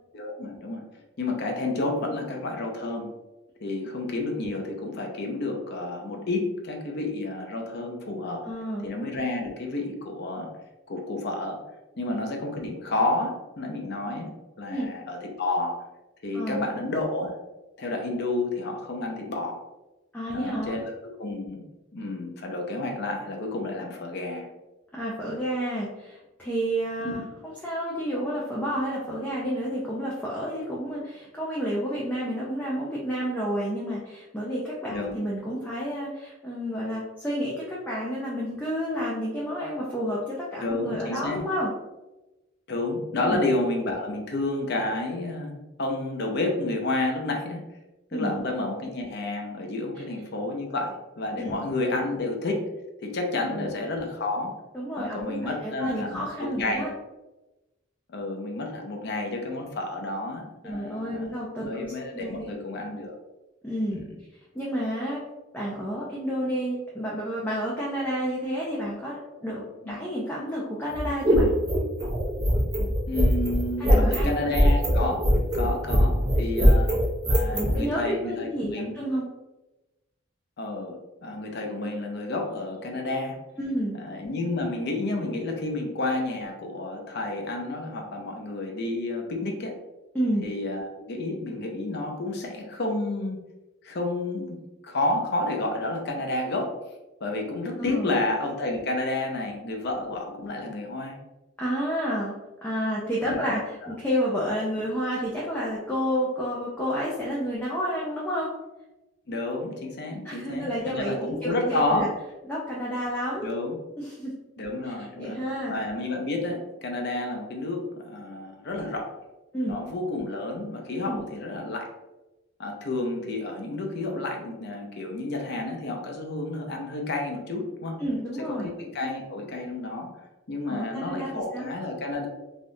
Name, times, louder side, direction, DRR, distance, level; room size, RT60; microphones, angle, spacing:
voice 1, 0.1-0.8 1.2-3.1 3.6-8.5 8.8-10.5 10.9-11.6 12.0-15.8 16.2-17.4 17.8-19.6 20.3-20.9 21.2-21.6 21.9-24.5 27.0-27.1 34.9-35.2 40.6-41.5 42.7-47.8 48.1-52.7 53.0-54.5 55.0-56.9 58.1-61.3 61.7-63.2 63.9-64.0 69.8-70.0 73.1-76.9 77.3-79.0 80.6-83.4 84.0-89.8 90.4-93.4 93.8-96.8 97.2-101.2 103.2-103.6 109.3-112.1 113.4-113.8 114.6-119.1 119.7-121.9 122.6-128.0 128.4-130.1 130.5-132.3, left 2 dB, 55° left, 1 dB, 0.6 m, -30 dB
voice 2, 8.4-8.9 14.7-14.9 16.3-16.7 20.1-20.8 24.9-41.7 43.2-43.4 48.1-48.4 51.4-51.6 53.4-53.7 54.7-56.9 60.6-62.6 63.6-64.0 64.5-65.2 65.5-71.6 73.8-74.5 76.6-76.7 77.5-79.3 83.6-84.0 90.1-90.5 97.8-98.2 101.6-102.3 102.6-108.5 110.2-112.1 112.5-113.5 114.0-114.3 114.8-114.9 115.2-115.8 119.5-119.8 120.9-121.2 128.0-128.7 130.7-131.7, equal, 10° left, -6 dB, 0.5 m, -30 dB
sound 1, 70.9-77.8, equal, 20° right, 0.8 m, -21 dB
3.4 x 2.4 x 2.6 m, 1.0 s
head